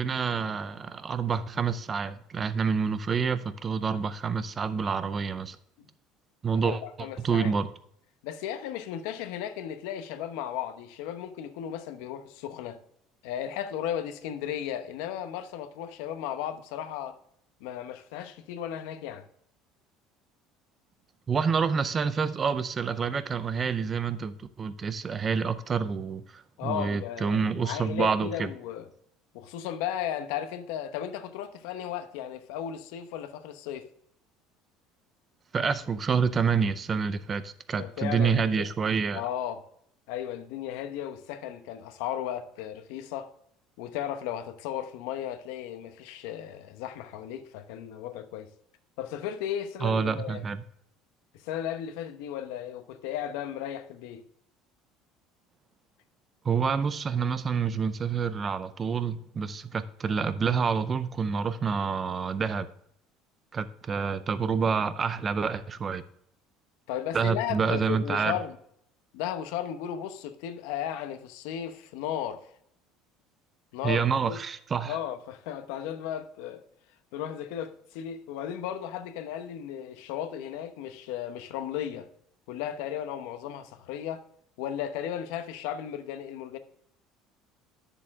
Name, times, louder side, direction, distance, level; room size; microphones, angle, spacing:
voice 1, 0.0-5.6 6.4-6.8 7.2-7.7 21.3-28.5 35.5-39.2 49.8-50.6 56.4-62.7 63.5-66.0 67.1-68.4 73.8-75.0, right 6 dB, 20° right, 0.5 m, -28 dB
voice 2, 6.5-7.5 8.2-12.8 13.2-17.2 17.6-19.3 26.6-28.9 29.3-33.9 37.8-38.7 39.1-39.6 40.1-43.3 43.8-48.5 49.0-50.4 51.4-54.2 66.9-68.6 69.1-72.5 73.7-74.4 74.8-76.6 77.1-82.1 82.5-84.2 84.6-86.6, left 10 dB, 80° left, 0.9 m, -35 dB
9.9 x 6.8 x 3.6 m
cardioid pair, 175°, 0 cm